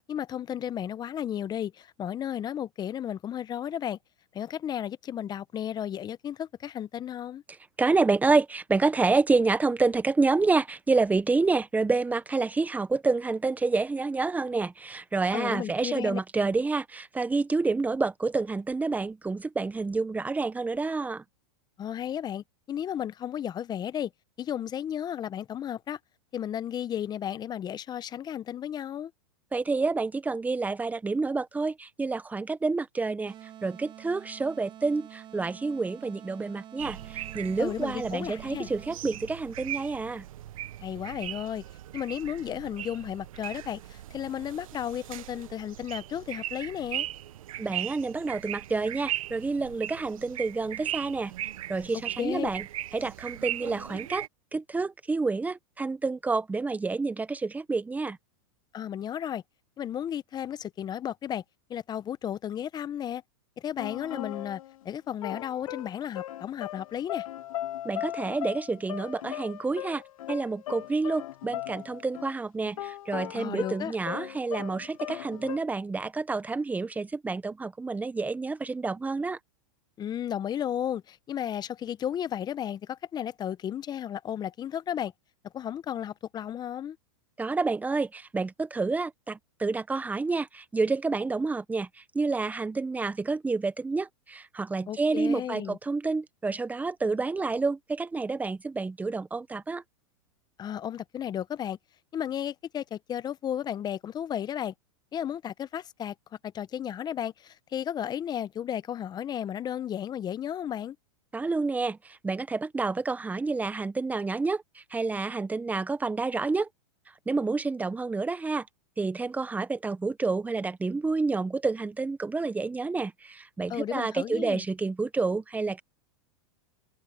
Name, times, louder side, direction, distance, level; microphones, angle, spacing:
voice 1, 0.1-4.0 4.3-7.4 15.3-16.2 21.8-24.1 24.4-26.0 26.3-29.1 37.6-38.7 40.8-41.6 41.9-47.1 52.2-52.5 58.7-59.4 59.8-61.4 61.7-63.2 63.6-67.2 73.3-73.9 80.0-85.1 85.4-87.0 94.9-95.8 100.6-101.8 102.1-104.7 105.1-106.1 106.5-111.0 123.7-124.6, left 10 dB, 25° left, 0.9 m, -34 dB
voice 2, 7.8-21.2 29.5-33.3 33.6-40.2 47.6-51.3 51.7-52.6 52.9-58.2 67.8-70.0 70.3-79.4 87.4-99.8 111.3-116.7 117.3-118.7 119.0-125.8, right 3 dB, 10° right, 1.1 m, -28 dB
sound 1, 33.3-39.2, right 11 dB, 30° right, 3.0 m, -48 dB
sound 2, 36.8-54.3, right 13 dB, 75° right, 1.0 m, -38 dB
sound 3, 63.8-64.8 65.2-72.4 72.6-75.6, left 13 dB, 80° left, 0.7 m, -38 dB
hypercardioid pair, 125°, 17 cm